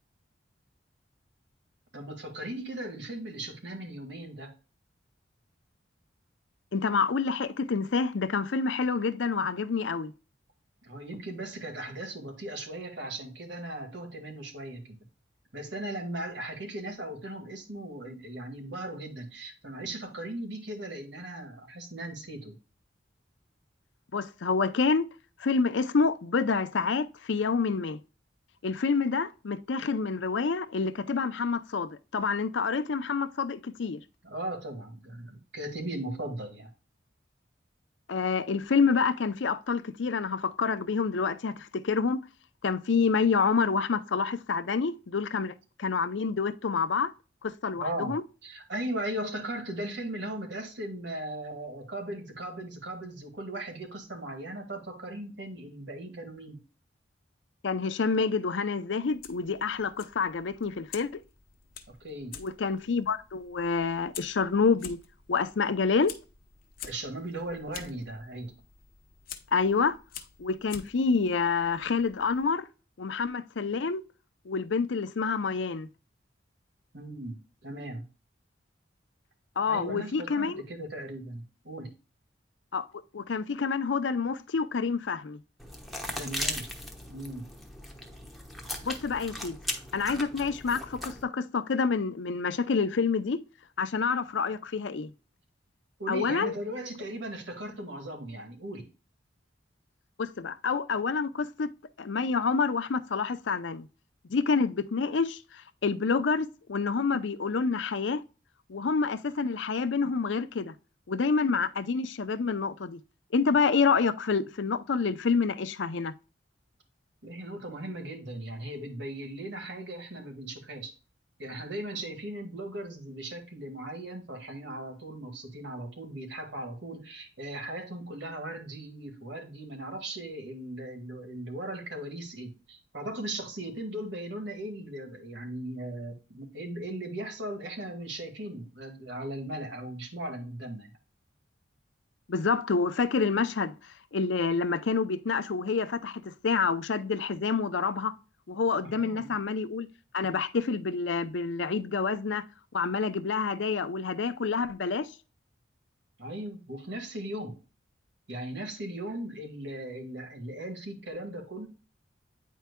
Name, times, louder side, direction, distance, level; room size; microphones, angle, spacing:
voice 1, 1.9-4.5 10.8-15.0 15.5-22.6 34.2-36.7 47.8-48.2 48.4-56.6 61.9-62.4 66.8-68.6 76.9-78.0 79.7-81.9 86.2-86.7 87.1-87.5 96.0-98.9 117.2-120.9 121.4-140.9 148.8-149.4 156.2-157.6 158.3-161.7, right 1 dB, 70° right, 1.7 m, -38 dB
voice 2, 6.7-10.1 24.1-25.1 25.4-28.0 28.6-34.0 38.1-42.2 42.6-47.1 47.4-48.2 57.6-61.2 62.4-65.0 65.3-66.1 69.5-70.0 70.4-72.7 73.0-74.0 74.5-75.9 79.6-80.6 82.7-82.9 83.1-85.4 88.8-89.6 89.9-93.4 93.8-95.1 96.1-96.5 100.2-101.7 102.0-103.9 104.3-108.2 108.7-110.7 111.1-113.0 113.3-116.1 142.3-143.7 144.1-148.1 148.5-149.9 150.1-152.4 152.7-155.1, left 5 dB, 80° left, 0.5 m, -28 dB
Fire, 59.0-72.4, left 8 dB, 50° left, 0.8 m, -48 dB
sound 1, 85.6-91.2, left 1 dB, ahead, 0.9 m, -38 dB
9.4 x 4.6 x 2.2 m
head